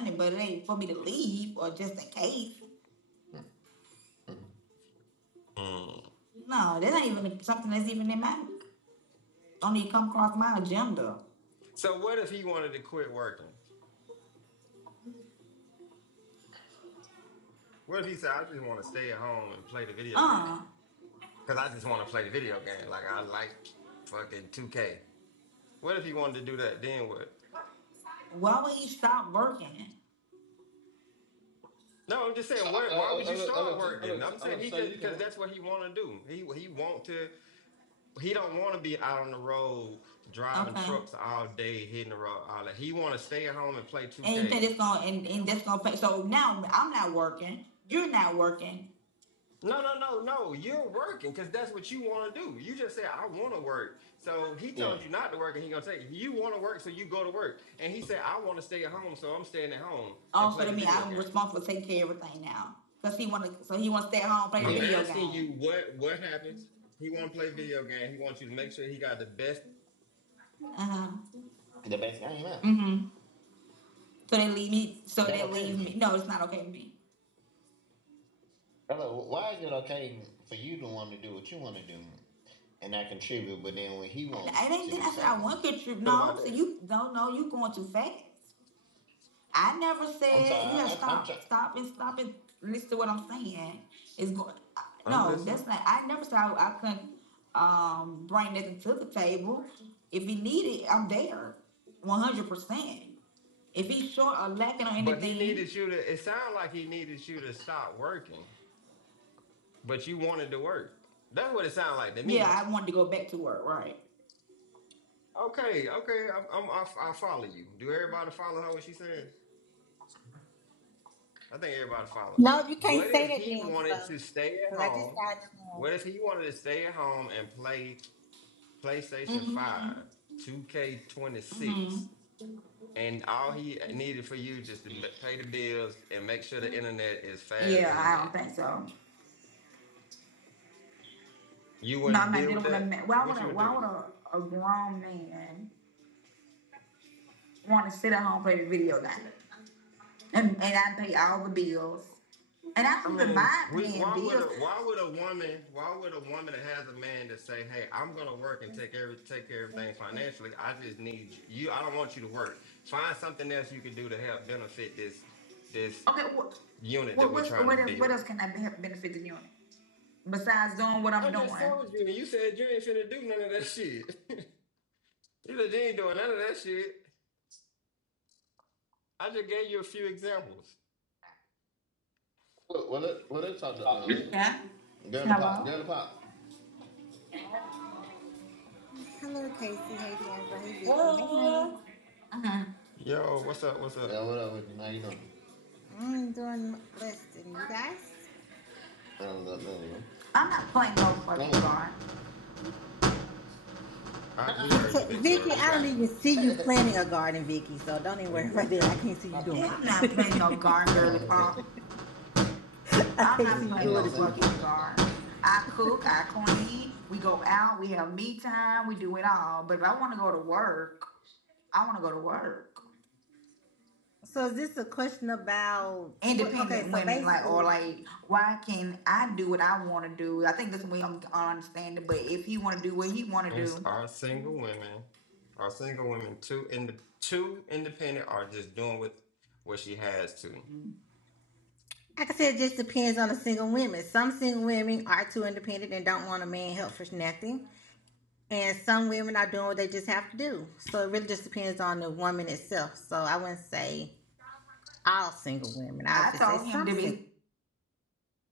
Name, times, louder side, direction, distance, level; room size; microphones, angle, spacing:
voice 1, 0.0-2.5 6.4-8.6 9.6-11.2 16.8-16.9 18.8-19.0 20.0-20.6 23.1-23.2 27.5-27.6 28.0-29.8 40.5-41.0 44.2-47.6 47.9-48.8 60.3-62.7 63.0-65.4 70.6-71.2 72.6-73.0 74.3-76.9 84.4-88.2 89.5-91.2 91.5-92.3 92.6-93.8 94.2-94.5 94.8-97.1 97.5-99.6 100.1-101.5 102.0-103.1 103.7-105.6 112.2-113.9 129.3-129.9 130.3-130.4 131.5-132.0 132.4-132.6 133.8-133.9 134.9-135.1 136.6-136.7 137.6-138.8 142.0-145.7 147.6-149.3 150.3-152.0 152.8-154.4 158.7-158.8 159.7-159.8 160.1-160.2 166.1-166.5 167.1-169.4 170.3-171.7 183.9-184.7 185.2-185.7 187.0-188.5 189.0-191.8 192.3-192.7 195.0-195.2 196.9-197.0 197.5-198.0 198.7-199.3 200.3-201.9 202.6-202.7 209.5-211.5 213.2-215.0 215.4-220.9 221.7-222.6 226.2-233.8 240.7-240.9 254.4-254.6 256.1-257.1, right 3 dB, 55° right, 1.4 m, -29 dB
voice 2, 5.6-6.1 11.8-13.5 17.9-20.4 21.5-23.5 24.1-25.0 25.8-27.3 32.1-37.6 38.2-40.0 40.3-44.6 49.6-61.3 64.6-66.6 67.0-69.6 86.1-86.5 95.0-95.6 105.0-108.5 109.8-110.9 111.3-112.5 115.3-119.3 121.5-122.4 122.9-125.2 125.8-127.9 128.8-130.0 130.4-132.0 133.0-138.3 141.8-142.9 143.2-143.8 153.0-165.2 165.7-166.0 166.8-168.1 171.2-174.4 175.4-177.0 179.2-180.7 193.0-194.2 204.4-205.9 208.3-208.7 212.4-212.5 215.5-215.6 233.5-235.0 235.6-239.1 239.7-240.7 255.6-255.8, left 5 dB, 70° left, 0.6 m, -34 dB
voice 3, 32.6-35.2 54.8-55.0 64.6-64.9 71.8-72.6 75.2-75.9 78.9-82.2 82.5-85.5 90.3-91.4 104.8-104.9 107.6-107.7 120.1-120.3 121.4-121.5 181.2-181.3 182.7-184.2 185.0-186.1 194.0-195.2 199.2-200.1 201.4-201.6 203.9-204.0 204.5-204.8 205.5-205.8 206.4-206.7 209.3-209.8 210.9-211.5 213.5-215.2, right 2 dB, 20° right, 1.4 m, -37 dB
voice 4, 122.4-124.1 124.7-125.9 188.9-191.7 195.9-198.0 204.7-210.1 212.8-214.5 224.3-227.7 242.2-247.9 248.5-254.1 255.0-257.1, left 2 dB, 10° left, 0.6 m, -31 dB
sound 1, 200.4-217.6, right 2 dB, 80° right, 1.6 m, -34 dB
23.0 x 7.7 x 3.1 m
head